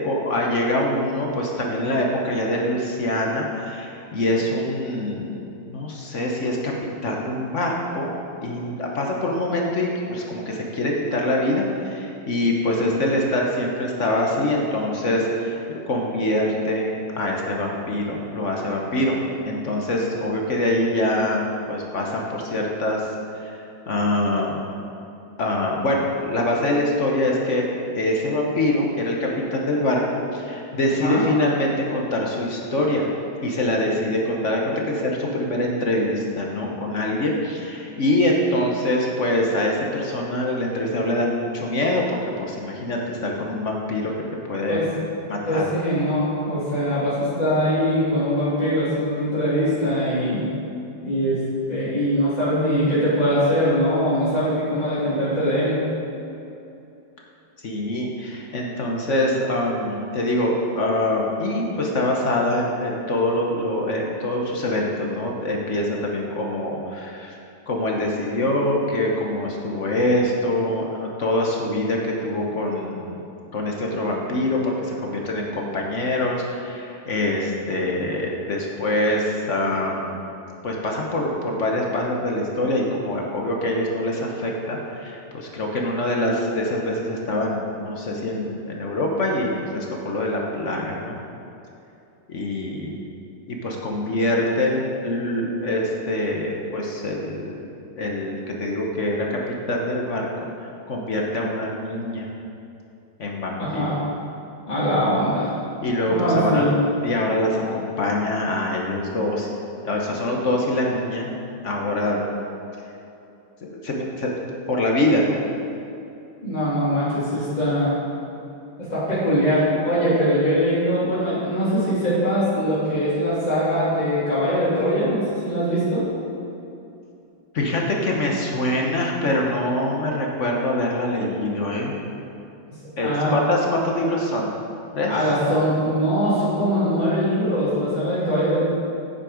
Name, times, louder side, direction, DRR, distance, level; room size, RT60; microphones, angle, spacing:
voice 1, 0.0-6.7 7.0-8.1 8.4-19.2 19.4-23.1 23.3-24.6 25.4-33.0 33.4-44.1 44.5-44.8 45.3-45.7 57.6-67.4 67.7-73.2 73.5-80.1 80.6-91.2 92.3-93.0 93.5-97.6 98.0-99.4 99.7-100.3 100.6-102.3 103.2-103.8 105.8-106.7 107.0-109.5 109.8-111.3 111.6-112.2 113.7-114.3 114.7-115.4 127.5-132.0 133.0-134.5 134.9-135.1, left 1 dB, 50° left, -1 dB, 1.1 m, -24 dB
voice 2, 45.4-50.4 51.0-51.4 51.7-55.8 103.6-104.0 104.7-105.5 106.1-106.7 116.4-117.9 118.9-126.0 133.0-133.3 135.1-138.7, equal, 20° left, -11 dB, 2.6 m, -22 dB
8.9 x 7.6 x 5.0 m, 2.7 s
omnidirectional pair, 2.0 m